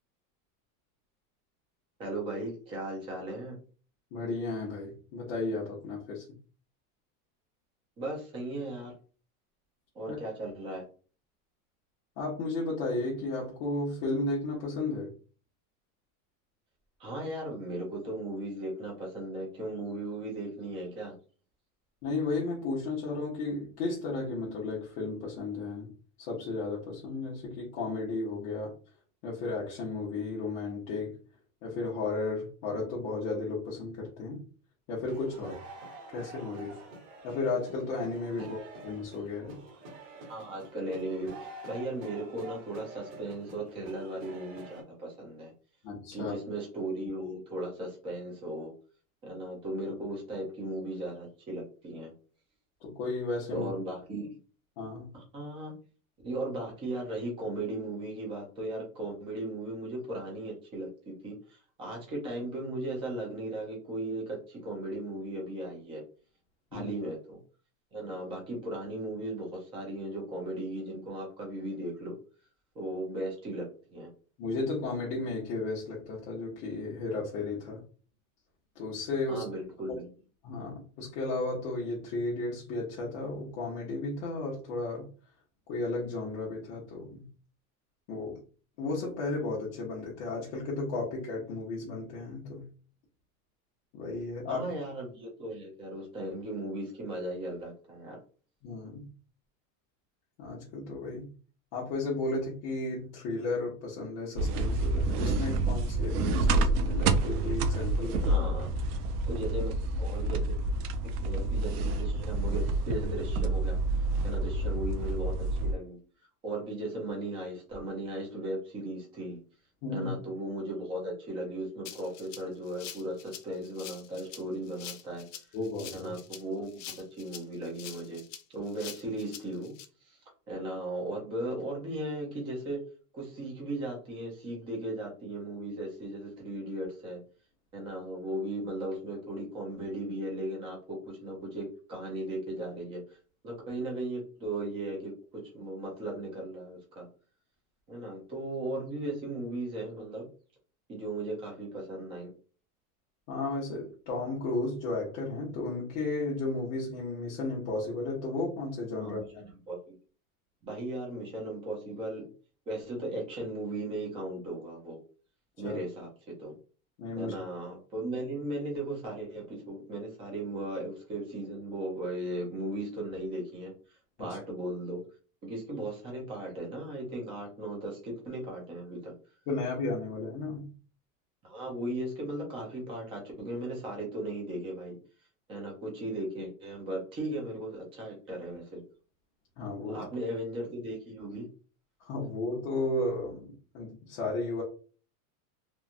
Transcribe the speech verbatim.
Hello भाई, क्या हाल चाल है। बढ़िया है भाई। बताइए आप अपना फिर से। बस सही है यार। और क्या चल रहा है। आप मुझे बताइए कि आपको फिल्म देखना पसंद है। हाँ यार, मेरे को तो मूवीज देखना पसंद है। क्यों, मूवी वूवी देखनी है क्या। नहीं, वही मैं पूछना चाह रहा हूँ कि किस तरह की मतलब लाइक फिल्म पसंद है। सबसे ज़्यादा पसंद जैसे कि कॉमेडी हो गया, या फिर एक्शन मूवी, रोमांटिक, या फिर हॉरर। हॉरर तो बहुत ज़्यादा लोग पसंद करते हैं। या फिर कुछ और कैसे मूवीज। या फिर आजकल तो एनिमे भी बहुत फेमस हो गया है। हाँ, आजकल एनिमे। भाई यार, मेरे को ना थोड़ा सस्पेंस और थ्रिलर वाली मूवी ज्यादा पसंद है। कि अच्छा। जिसमें स्टोरी हो, थोड़ा सस्पेंस हो, है ना। तो मेरे को उस टाइप की मूवी ज्यादा अच्छी लगती हैं। तो कोई वैसे और मूवी। बाकी, हाँ। हाँ, ये और बाकी यार, रही कॉमेडी मूवी की बात, तो यार कॉमेडी मूवी मुझे पुरानी अच्छी लगती थी। आज के टाइम पे मुझे ऐसा लग नहीं रहा कि कोई एक अच्छी कॉमेडी मूवी अभी आई है हाल ही में तो, है ना। बाकी पुरानी मूवीज बहुत सारी हैं जो कॉमेडी की, जिनको आप कभी भी देख लो तो बेस्ट ही लगती हैं। मुझे तो कॉमेडी में एक ही बेस्ट लगता था जो कि हेरा फेरी था। तो उससे हाँ, उस बिल्कुल बिल्कुल। हाँ, उसके अलावा तो ये थ्री इडियट्स भी अच्छा था। वो कॉमेडी भी था और थोड़ा कोई अलग जॉनरा भी था। तो वो वो सब पहले बहुत अच्छे बनते थे। आजकल के तो कॉपी कैट मूवीज बनते हैं। तो वही है आप। हाँ यार, अब ये तो है यार, उस टाइम की मूवीज की मजा ही अलग था यार। हम्म, आजकल तो वही। आप वैसे बोले थे कि थ्रिलर पसंद है, सस्पेंस थ्रिलर, तो उसमें कौन सी मूवीज पसंद है, लाइक कोई एग्जांपल बता। हाँ, तो जैसे मैं और जैसे जैसे दृश्यम हो गया, जैसे दृश्यम हो गया, है ना। दृश्यम मूवी मुझे बहुत अच्छी लगी। और भी जैसे मनी हाइस्ट था, मनी हाइस्ट वेब सीरीज थी, है ना। हम्म। तो वो मुझे बहुत अच्छी लगी। उसमें प्रोफेसर जो है पूरा सस्पेंस बनाता है, स्टोरी बनाता है वो बहुत है ना। तो वो बहुत अच्छी मूवी लगी मुझे। तो वो वेब सीरीज थी वो, है ना। और ब- और भी है कि जैसे कुछ सीख भी जाती है, सीख दे के जाती है मूवीज ऐसी, जैसे थ्री इडियट्स है है ना। वो भी मतलब उसमें थोड़ी कॉमेडी भी है, लेकिन आपको कुछ ना कुछ एक कहानी दे के जा रही है। मतलब कहीं ना कहीं एक तो ये है कि कुछ म- मतलब निकल रहा है उसका, है ना। तो और भी ऐसी मूवीज है मतलब कि जो मुझे काफी पसंद आई। हाँ, वैसे टॉम क्रूज जो एक्टर हैं तो उनके जो मूवीज मिशन इम्पॉसिबल है, तो वो कौन से हाँ, जॉनरा। Mission impossible. भाई यार, मिशन इम्पॉसिबल वैसे तो एक्शन मूवी में ही काउंट होगा वो, अच्छा। मेरे हिसाब से तो, नहीं है मुझे। ना। पर मैंने मैंने देखो सारे एपिसोड, मैंने सारे म- उसके सीजन वो ये मूवीज तो नहीं देखी हैं। अच्छा। पार्ट बोल दो, क्योंकि इसके बहुत सारे पार्ट है ना। आई थिंक आठ नौ दस कितने पार्ट हैं अभी तक। तो नया भी आने वाला है ना। हाँ, वही है, इसके मतलब काफी पार्ट आ चुके हैं। मैंने सारे तो नहीं देखे भाई, है ना। कुछ ही देखे हैं, बट ठीक है, मेरे को अच्छा एक्टर है वैसे। हाँ वो तो। आपने एवेंजर तो देखी होगी। हाँ वो तो अ, सारे युवा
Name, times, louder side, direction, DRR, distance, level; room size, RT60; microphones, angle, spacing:
voice 1, 2.0-3.6 8.0-8.9 9.9-10.8 17.0-21.1 38.4-38.5 40.3-45.5 46.1-48.7 49.2-52.1 53.5-54.4 55.1-55.7 56.2-66.0 66.7-67.4 67.9-72.1 72.7-74.1 79.3-80.1 94.5-98.2 108.2-108.7 109.3-110.6 111.0-113.8 114.2-116.0 116.4-119.4 119.9-125.2 125.9-128.2 128.5-129.7 130.0-130.2 130.5-132.8 133.1-137.2 137.7-143.0 143.4-147.1 147.9-150.3 150.9-152.3 159.0-159.2 159.7-159.9 160.6-162.2 162.7-165.0 165.6-166.1 166.4-166.5 167.2-173.7 174.2-175.0 175.4-179.1 181.4-185.0 185.5-188.8 189.9-191.5, right 1 dB, 15° right, -1 dB, 0.4 m, -37 dB
voice 2, 4.1-6.4 10.1-10.2 12.2-15.1 22.0-25.9 26.2-28.7 29.2-31.2 31.6-34.4 34.9-35.6 36.1-36.8 37.2-39.6 45.8-46.4 52.8-53.7 54.8-55.1 66.7-66.9 74.4-77.8 78.8-79.5 80.4-85.1 85.7-87.3 88.1-88.4 88.8-92.7 93.9-94.7 98.6-99.1 100.4-101.3 101.7-108.4 119.8-120.1 125.5-126.1 153.3-159.4 165.6-165.8 167.0-167.4 174.2-174.4 179.5-180.7 189.6-190.1 192.0-194.6, left 3 dB, 35° left, -5 dB, 0.7 m, -34 dB
sound 1, 35.1-44.8, right 2 dB, 65° right, 1.2 m, -47 dB
sound 2, 104.4-115.7, right 2 dB, 85° right, 0.6 m, -28 dB
Rattle (instrument), 121.8-129.8, left 10 dB, 75° left, 0.7 m, -45 dB
3.0 x 2.2 x 2.4 m, 0.38 s
supercardioid pair, 165°, 45 cm